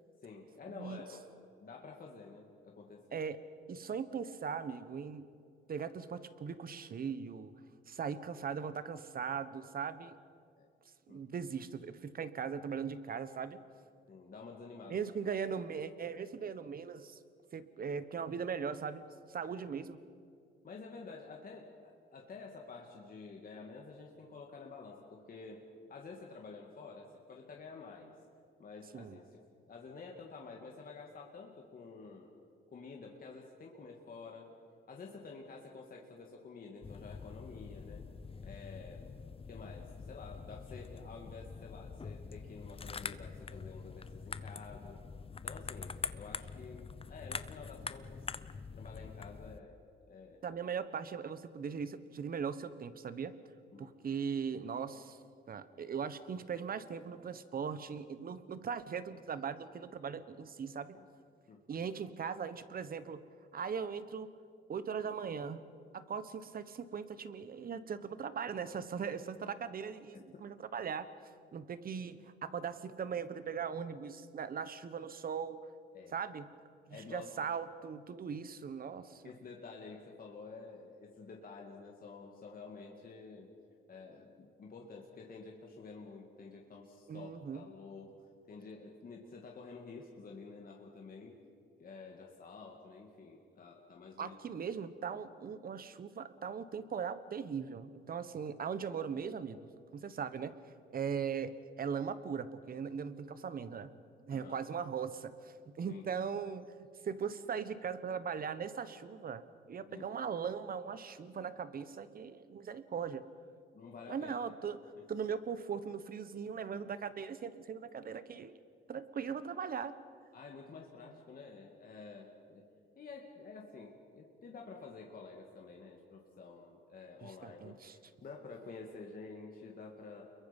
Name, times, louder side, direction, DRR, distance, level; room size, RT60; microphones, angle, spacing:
voice 1, 0.2-1.3 1.6-3.2 7.9-8.0 10.6-10.7 11.1-11.2 14.1-15.0 20.6-25.6 25.9-28.1 28.6-32.3 32.7-34.5 34.9-38.1 38.4-39.1 39.5-45.0 45.4-48.3 48.7-49.8 50.1-50.4 53.7-53.9 60.9-61.1 61.5-61.6 75.9-76.1 76.9-77.3 79.2-83.5 83.9-88.1 88.5-91.3 91.8-94.4 104.3-104.6 105.9-106.0 109.9-110.0 113.7-114.3 115.0-115.1 120.3-122.7 123.0-127.7 128.2-130.2, left 4 dB, 45° left, 0 dB, 2.5 m, -50 dB
voice 2, 3.7-5.3 5.7-7.5 7.9-10.2 11.1-13.6 14.9-17.2 17.5-20.0 28.9-29.2 50.4-53.4 53.8-55.2 55.5-61.0 61.7-63.2 63.5-64.3 64.7-65.6 65.9-71.1 71.5-75.6 76.1-76.5 76.9-79.2 87.1-87.6 94.2-100.5 100.9-103.9 104.2-113.2 114.1-114.8 115.1-118.5 118.9-119.9 127.2-128.0, right 6 dB, 45° right, 13 dB, 1.3 m, -39 dB
sound 1, 36.8-49.6, left 5 dB, 30° left, 0.7 m, -45 dB
29.0 x 22.5 x 5.5 m, 2.4 s
cardioid pair, 90°, 20 cm